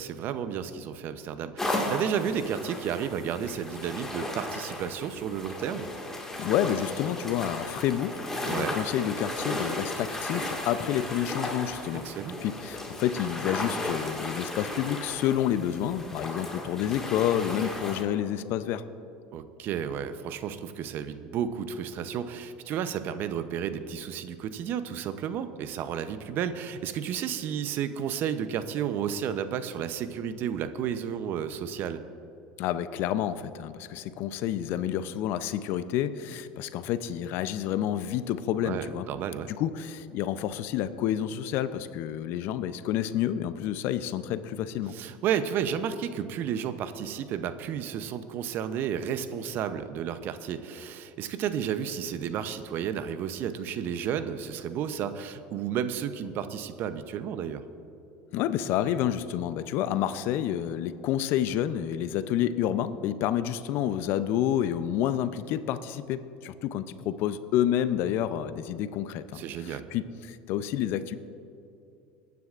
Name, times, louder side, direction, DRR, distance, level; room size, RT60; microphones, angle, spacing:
voice 1, 0.0-5.9 8.5-8.8 12.0-12.4 19.3-32.0 38.6-39.5 44.9-57.6 69.3-69.9, right 8 dB, 55° right, 11 dB, 0.7 m, -32 dB
sound 1, 1.6-18.0, left 1 dB, 10° left, 1.8 m, -35 dB
voice 2, 6.4-12.1 12.4-18.8 32.6-39.1 39.5-44.9 58.3-71.2, left 11 dB, 60° left, 13 dB, 0.5 m, -29 dB
21.0 x 9.4 x 2.5 m, 2.7 s
hypercardioid pair, 95°, 4 cm